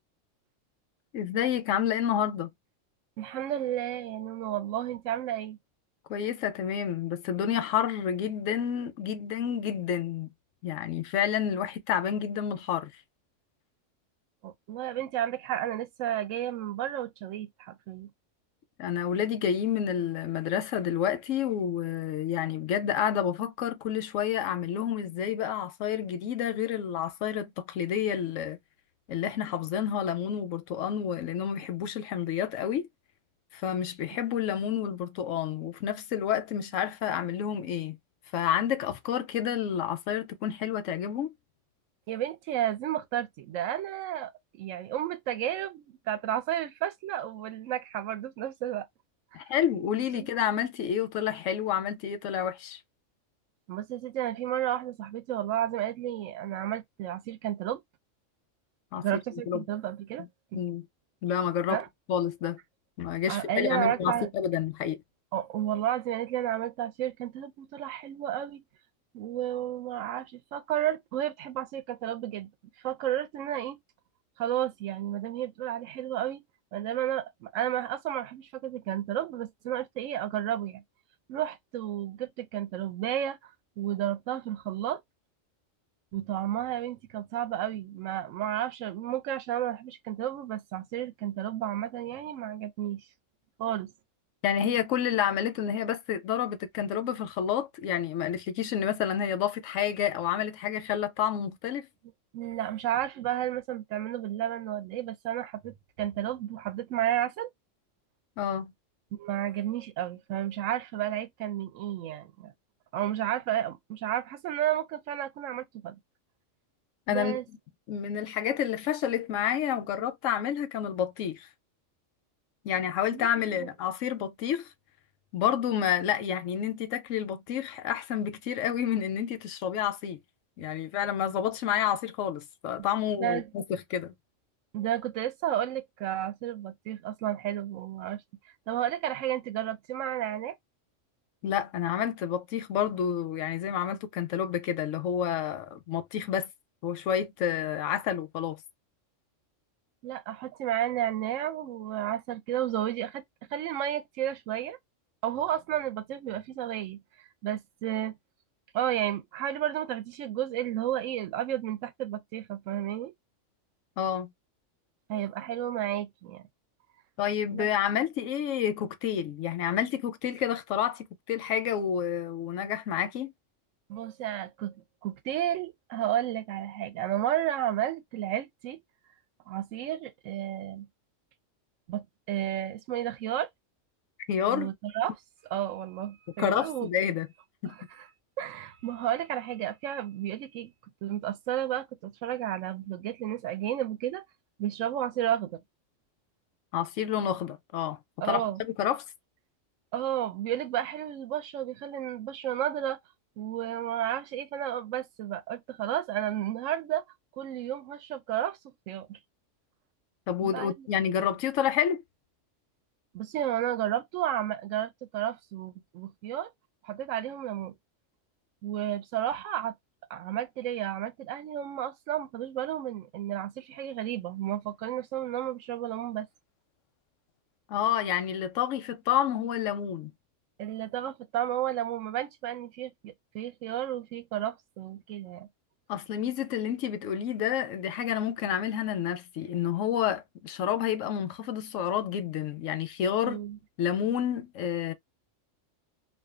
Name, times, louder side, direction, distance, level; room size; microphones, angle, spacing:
voice 1, 1.1-2.5 6.1-10.3 10.6-12.9 18.8-28.6 29.1-32.9 33.5-38.0 38.3-41.3 49.3-52.8 58.9-59.1 59.5-59.6 60.5-60.8 61.2-61.8 62.1-62.6 63.0-65.0 94.4-101.9 108.4-108.7 117.1-117.4 117.9-121.5 122.6-124.7 125.3-130.2 130.6-133.6 133.9-134.1 141.4-146.5 146.8-148.6 164.0-164.3 167.2-173.3 184.3-184.7 186.4-187.3 187.6-187.8 196.7-198.0 198.3-199.0 210.3-212.0 227.7-230.1 235.9-243.4 243.8-244.9, left 9 dB, 90° left, 1.0 m, -29 dB
voice 2, 3.2-5.6 14.4-18.1 42.1-48.9 49.3-49.4 50.1-50.3 53.7-57.8 59.0-60.2 60.5-60.6 61.7-61.9 63.3-64.3 65.3-68.6 69.1-72.5 72.8-73.8 74.4-76.4 76.7-80.8 81.3-85.0 86.1-93.0 93.6-93.9 102.3-107.5 109.1-112.5 112.9-116.0 117.1-117.4 123.1-123.3 123.5-123.7 133.2-133.5 134.7-138.2 138.7-140.6 150.0-153.2 153.5-154.8 155.2-157.0 157.4-158.2 158.7-163.1 165.1-166.4 167.5-167.7 173.9-174.7 175.0-178.8 179.5-180.9 181.9-183.5 184.5-185.1 185.5-186.9 187.7-187.8 188.4-190.7 191.0-194.2 194.6-195.6 198.2-198.6 199.9-203.0 203.4-207.0 207.4-209.2 210.4-210.9 213.1-216.5 216.8-217.7 218.6-219.8 220.1-226.3 230.6-235.5 243.2-243.6, right 12 dB, 85° right, 1.0 m, -32 dB
2.5 x 2.3 x 2.4 m
omnidirectional pair, 1.3 m